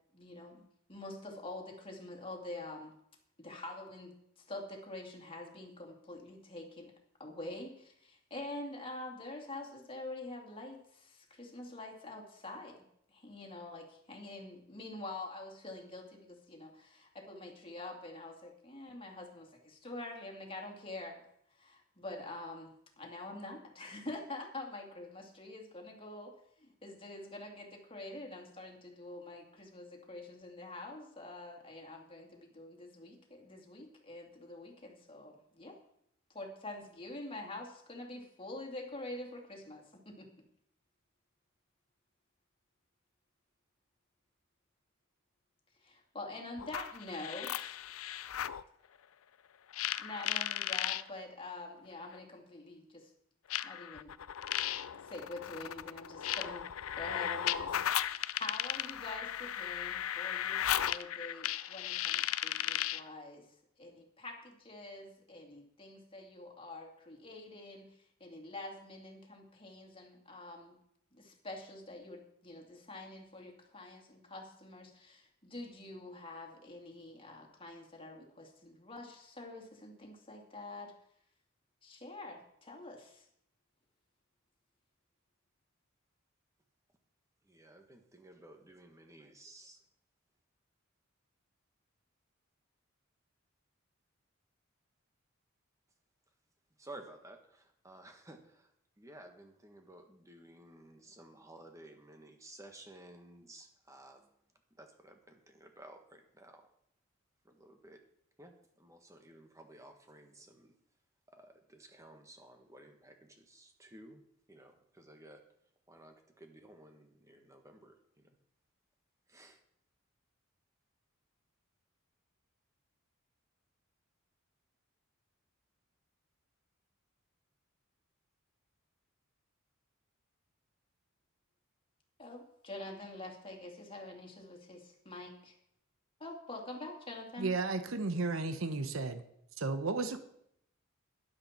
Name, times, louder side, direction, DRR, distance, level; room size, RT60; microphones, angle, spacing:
voice 1, 0.1-0.6 0.9-2.9 3.4-6.9 7.2-12.8 13.1-21.2 21.5-26.3 26.6-35.8 36.3-40.3 45.8-47.8 50.0-53.1 53.6-54.1 55.0-56.7 56.9-63.4 63.8-70.8 71.1-80.9 81.8-83.3 132.2-135.5 136.2-137.5, left 2 dB, 25° left, 1 dB, 2.4 m, -46 dB
sound 1, 46.6-48.6 49.7-51.0 52.1-52.2 53.5-63.1, left 11 dB, 75° left, 0.5 m, -36 dB
voice 2, 87.4-89.8 96.8-104.4 104.7-106.7 107.4-108.0 108.4-110.8 111.3-114.2 114.5-115.4 115.9-118.3 119.3-119.6, right 1 dB, 15° right, 5 dB, 1.5 m, -55 dB
voice 3, 137.4-139.2 139.6-140.2, right 3 dB, 70° right, 10 dB, 1.0 m, -33 dB
12.0 x 11.0 x 4.4 m, 0.73 s
head